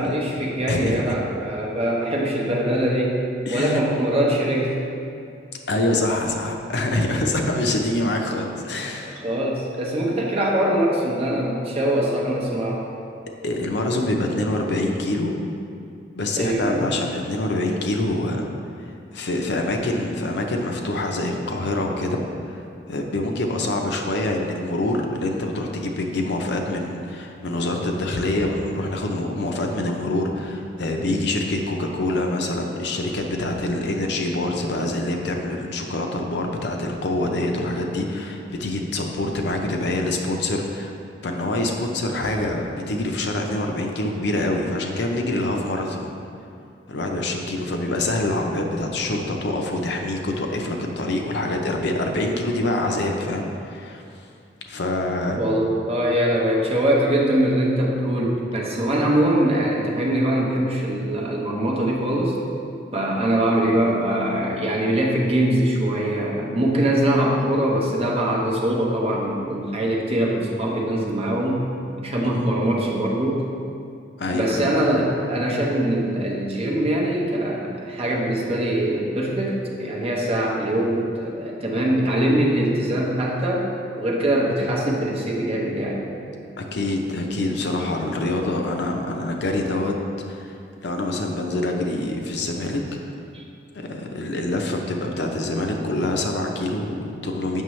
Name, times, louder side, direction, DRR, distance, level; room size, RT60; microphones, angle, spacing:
voice 1, 0.0-3.2 3.5-4.8 9.0-12.8 16.4-16.9 55.4-62.4 62.9-71.6 72.0-73.4 74.3-83.7 84.0-86.1 93.3-93.4, right 1 dB, 35° right, -3 dB, 0.9 m, -22 dB
voice 2, 0.7-1.2 3.5-3.9 5.7-9.3 13.4-15.3 16.1-18.5 18.8-40.9 41.2-46.1 46.9-54.0 54.7-55.5 72.2-72.5 74.2-74.7 86.6-90.0 90.3-90.5 90.8-92.8 93.7-97.6, left 1 dB, 65° left, 2 dB, 0.6 m, -25 dB
7.2 x 6.0 x 3.2 m, 2.5 s
head